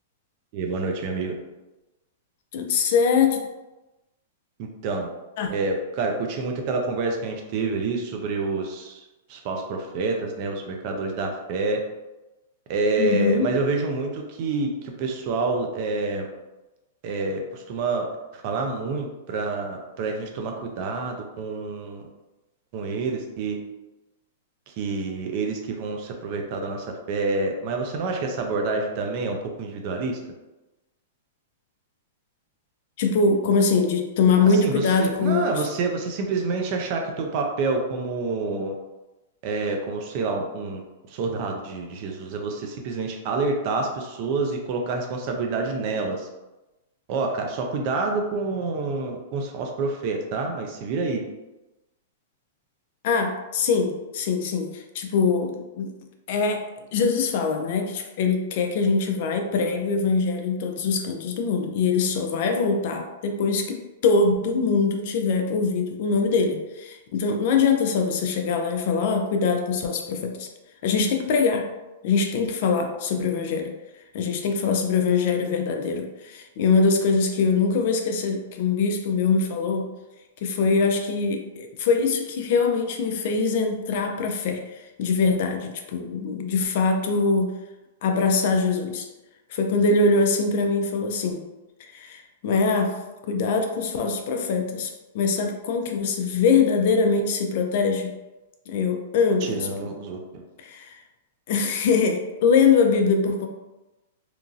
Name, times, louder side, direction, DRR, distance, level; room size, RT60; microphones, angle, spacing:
voice 1, 0.5-1.4 4.6-5.1 5.5-11.8 12.7-16.3 17.0-22.0 22.7-23.6 24.7-30.2 34.4-38.8 39.4-40.8 41.1-46.3 47.1-51.2 99.4-100.4, right 3 dB, 35° right, 3 dB, 0.4 m, -28 dB
voice 2, 2.5-3.5 5.4-5.5 13.0-13.5 33.0-35.6 53.0-55.9 56.3-70.5 70.8-71.7 72.0-73.7 74.1-79.9 80.4-87.5 88.0-89.1 89.5-91.4 91.8-98.1 98.7-99.7 100.6-101.0 101.5-103.5, left 4 dB, 45° left, 5 dB, 0.3 m, -23 dB
2.9 x 2.5 x 2.5 m, 1.0 s
supercardioid pair, 170°, 0 cm